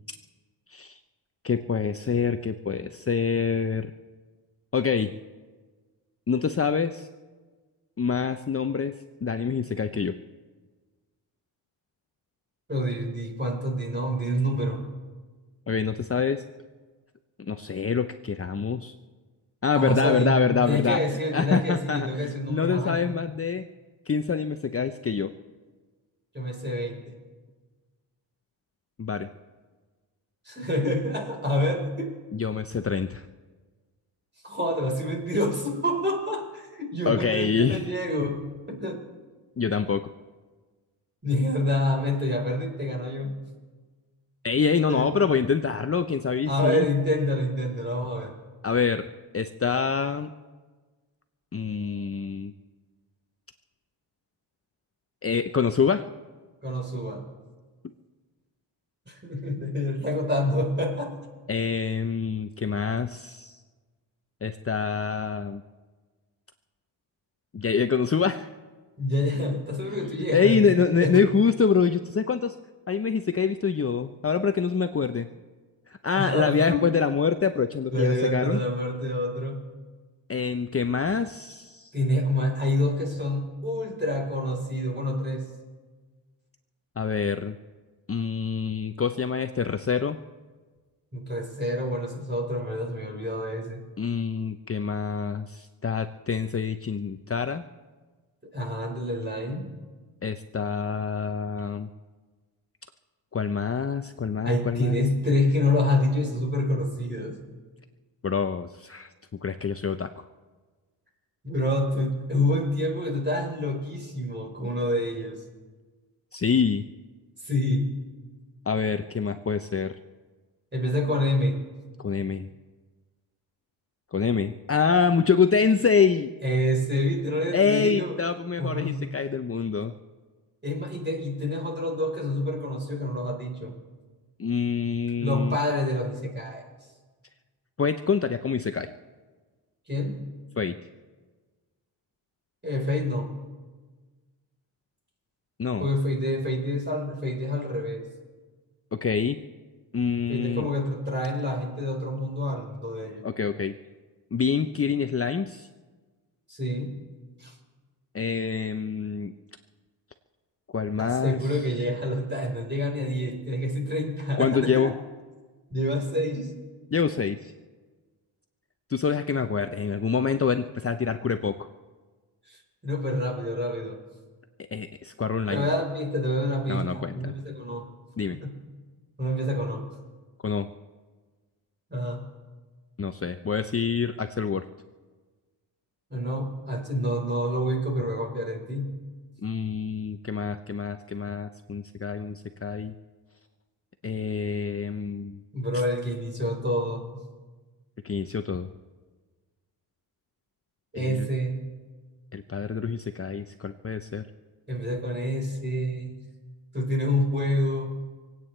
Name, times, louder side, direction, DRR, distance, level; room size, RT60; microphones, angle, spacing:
voice 1, 0.7-1.0 1.4-3.9 4.7-5.1 6.3-7.1 8.0-10.2 15.7-16.4 17.4-18.9 19.6-21.0 21.3-23.7 24.1-25.3 29.0-29.3 32.3-33.2 37.1-37.9 39.6-40.1 44.4-46.9 48.6-49.1 49.3-50.3 51.5-52.5 55.2-56.0 61.5-63.6 64.4-65.6 67.5-68.5 69.9-72.6 72.9-75.3 75.9-78.6 80.3-81.9 87.0-87.6 88.1-90.2 94.0-97.6 100.2-101.9 103.3-105.0 108.2-109.1 109.4-110.2 116.3-116.8 118.7-119.9 122.0-122.5 124.1-126.3 127.5-129.9 134.4-135.6 137.8-138.9 140.6-140.8 145.6-145.9 148.9-149.4 149.9-150.7 153.2-153.7 154.3-155.7 158.1-159.3 160.7-161.4 164.4-164.9 166.9-167.4 168.9-171.7 174.7-175.7 176.7-177.2 178.2-178.4 180.4-180.7 183.0-184.7 189.4-192.9 194.0-195.4 198.0-198.7 200.9-201.3 202.3-204.2, left 6 dB, 30° left, 8 dB, 0.8 m, -26 dB
voice 2, 12.7-14.8 19.7-23.0 26.3-27.0 30.5-32.1 34.4-39.0 41.2-43.4 44.9-45.1 46.5-48.3 56.6-57.2 59.1-61.1 69.0-70.8 71.0-71.3 76.1-76.8 77.9-79.6 81.9-85.5 91.1-93.8 98.5-99.7 104.4-107.4 111.4-115.4 117.4-117.9 120.7-121.6 126.4-128.2 128.6-129.0 130.6-133.7 135.2-136.6 139.9-140.2 142.6-143.3 145.8-148.0 150.3-153.3 156.5-157.0 157.4-157.5 161.0-164.9 165.7-166.5 172.5-174.0 175.5-177.8 178.3-178.6 179.2-179.8 181.9-182.2 186.1-188.9 195.5-197.1 200.9-201.7 204.7-206.2 206.7-208.0, left 1 dB, 20° right, 1 dB, 4.5 m, -27 dB
28.0 x 9.3 x 3.4 m, 1.3 s
supercardioid pair, 50°, 49 cm